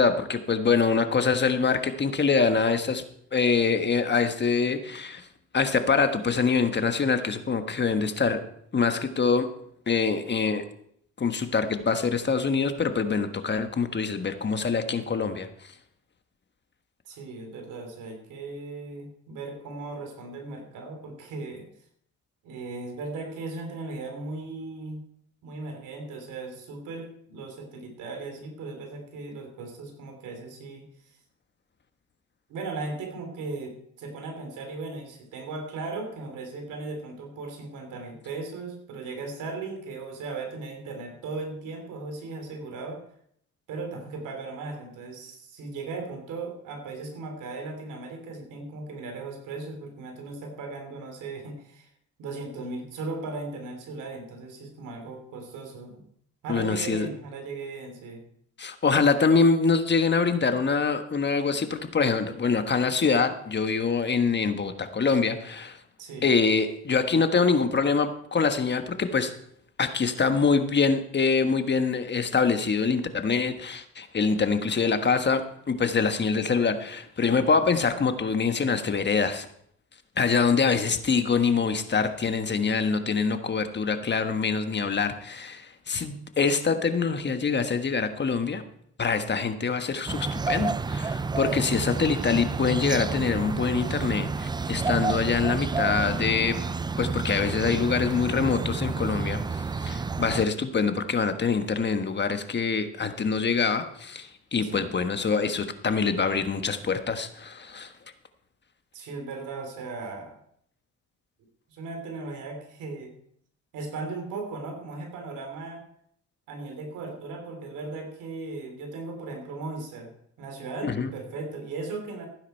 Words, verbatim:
Porque pues bueno, una cosa es el marketing que le dan a estas, eh, eh, a este, a este aparato pues a nivel internacional que supongo que deben de estar más que todo eh, eh, con su target va a ser Estados Unidos, pero pues bueno, toca como tú dices, ver cómo sale aquí en Colombia. Sí, es verdad, o sea, hay que ver cómo responde el mercado porque eh, es verdad que es una tecnología muy, muy emergente, o sea, es súper lo satelital y así, pero es verdad que los costos como que a veces sí, bueno, la gente como que se pone a pensar y bueno, y si tengo a Claro que me ofrece planes de pronto por cincuenta mil pesos, pero llega Starlink que, o sea, voy a tener internet todo el tiempo, eso sí, asegurado, pero tengo que pagar más. Entonces, si llega de pronto a países como acá de Latinoamérica, sí tienen como que mirar los precios, porque antes uno está pagando, no sé, doscientos mil solo para internet celular, entonces sí es como algo costoso. Ojalá Bueno, sí llegue, es. ojalá llegue bien, sí. Ojalá también nos lleguen a brindar una, una algo así, porque por ejemplo, bueno, acá en la ciudad, yo vivo en, en Bogotá, Colombia. Sí, Eh, yo aquí no tengo ningún problema con la señal porque pues aquí está muy bien, eh, muy bien establecido el internet, el internet inclusive de la casa y pues de la señal del celular. Pero yo me puedo pensar, como tú mencionaste, veredas. Allá donde a veces Tigo ni Movistar tienen señal, no tienen no cobertura, claro, menos ni hablar. Si esta tecnología llegase a llegar a Colombia, para esta gente va a ser su- estupendo. Porque si es satelital y pueden llegar a tener un buen internet estando allá en la mitad de, pues porque a veces hay lugares muy remotos en Colombia, va a ser estupendo porque van a tener internet en lugares que antes no llegaba. Y pues bueno, eso, eso también les va a abrir muchas puertas. sí es verdad, o sea, es una tecnología que expande un poco, ¿no? Como ese panorama a nivel de cobertura, porque es verdad que yo tengo, por ejemplo, Movistar en la ciudad, Ujú. perfecto. Y eso que en la,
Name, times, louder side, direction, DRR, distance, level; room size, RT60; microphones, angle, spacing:
voice 1, 0.0-3.0 3.3-5.2 5.5-8.4 8.7-9.5 9.9-10.6 11.2-15.5 56.5-57.1 58.6-65.8 66.2-69.3 69.8-79.4 80.2-88.6 89.0-96.6 97.0-107.9 120.8-121.1, left 5 dB, 35° left, 8 dB, 1.4 m, -25 dB
voice 2, 17.0-21.7 22.4-25.0 25.4-30.9 32.5-43.0 43.7-51.9 52.2-56.0 56.4-58.2 66.0-66.3 104.6-104.9 108.9-110.4 111.7-113.1 113.7-115.9 116.5-120.1 120.4-122.3, right 3 dB, 90° right, 4 dB, 3.5 m, -37 dB
sound 1, 90.1-100.5, right 4 dB, 15° right, 0.4 m, -30 dB
15.5 x 9.8 x 4.6 m, 0.69 s
cardioid pair, 90°, 30 cm